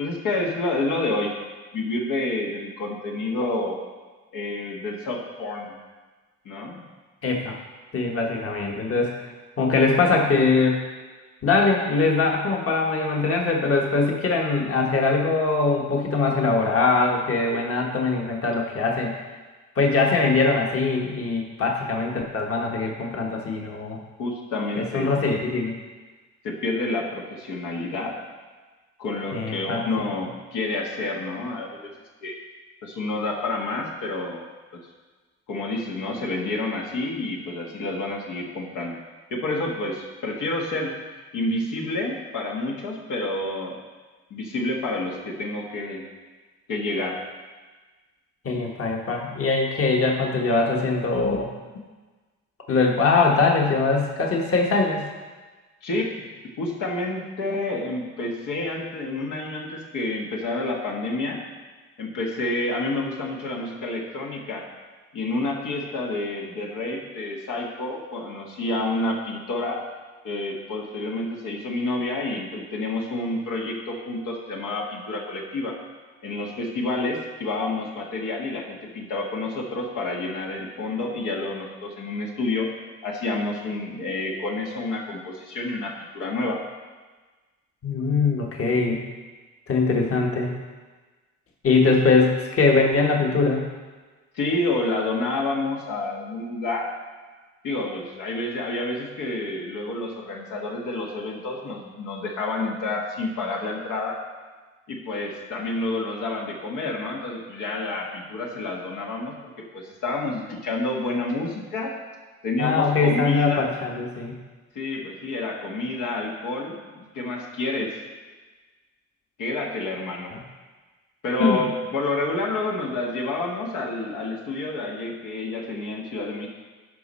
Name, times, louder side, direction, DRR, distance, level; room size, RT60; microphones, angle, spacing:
voice 1, 0.0-1.3 1.7-3.8 4.3-5.7 6.4-6.9 24.2-25.1 26.4-28.1 29.0-31.9 32.2-32.4 32.8-34.5 34.7-34.8 35.5-39.0 39.3-40.9 41.3-43.8 44.3-46.1 46.7-47.2 55.8-56.3 56.6-61.4 62.0-64.6 65.1-69.8 70.2-75.7 76.2-82.7 83.0-86.6 94.3-96.9 97.6-104.2 104.9-111.9 112.4-113.7 114.7-118.0 119.4-120.3 121.2-126.5, left 2 dB, 90° left, -1 dB, 1.5 m, -29 dB
voice 2, 7.2-7.5 7.9-9.1 9.6-10.8 11.4-19.1 19.8-24.0 24.7-25.7 29.3-29.9 48.4-51.5 52.7-55.1 87.8-89.0 89.7-90.5 91.6-93.7 112.6-114.3 120.3-120.4 121.4-121.6, left 4 dB, 50° left, 0 dB, 1.4 m, -22 dB
11.5 x 5.0 x 4.2 m, 1.3 s
cardioid pair, 90°, 30 cm